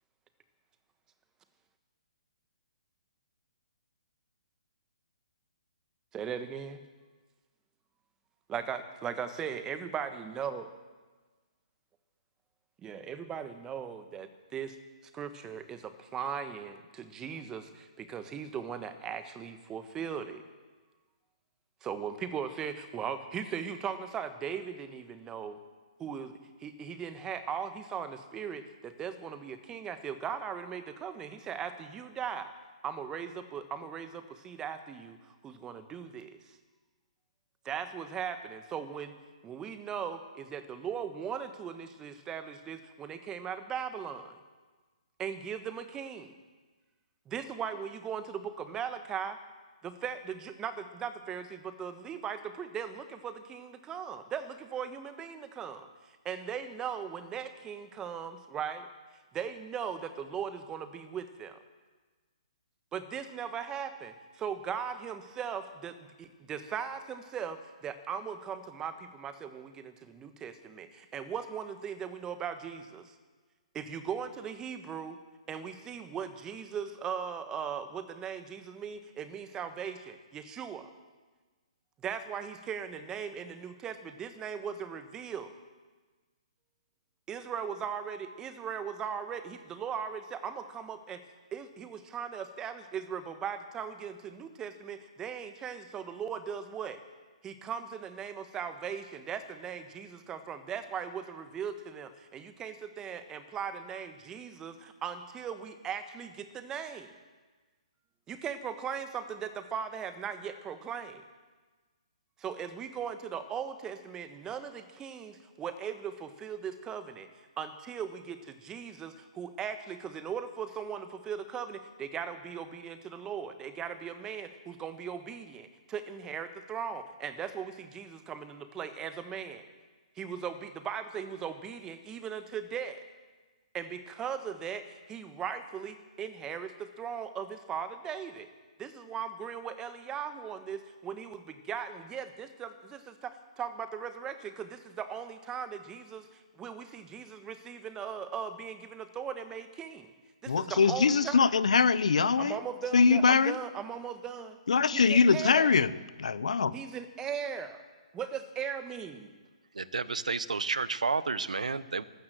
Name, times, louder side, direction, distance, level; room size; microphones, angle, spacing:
voice 1, 6.1-6.8 8.5-10.7 12.8-14.8 15.1-20.5 21.8-25.6 26.0-32.5 32.8-36.6 37.6-39.2 39.4-44.4 45.2-46.3 47.3-49.4 49.8-55.9 56.2-58.9 59.3-61.6 62.9-73.1 73.7-75.2 75.5-80.9 82.0-85.5 87.3-91.2 91.5-97.0 97.4-107.1 108.3-111.2 112.4-117.3 117.6-129.7 130.1-133.0 133.7-138.5 138.8-150.1 150.4-151.5 152.4-154.6 154.9-155.8 156.7-157.8 158.1-159.3, right 7 dB, 15° right, 1.3 m, -38 dB
voice 2, 150.5-152.5 152.9-153.6 154.7-155.9 156.2-156.7, left 5 dB, 70° left, 0.7 m, -23 dB
voice 3, 159.7-162.0, right 4 dB, 85° right, 0.7 m, -31 dB
14.0 x 13.0 x 7.7 m
hypercardioid pair, 135°, 4 cm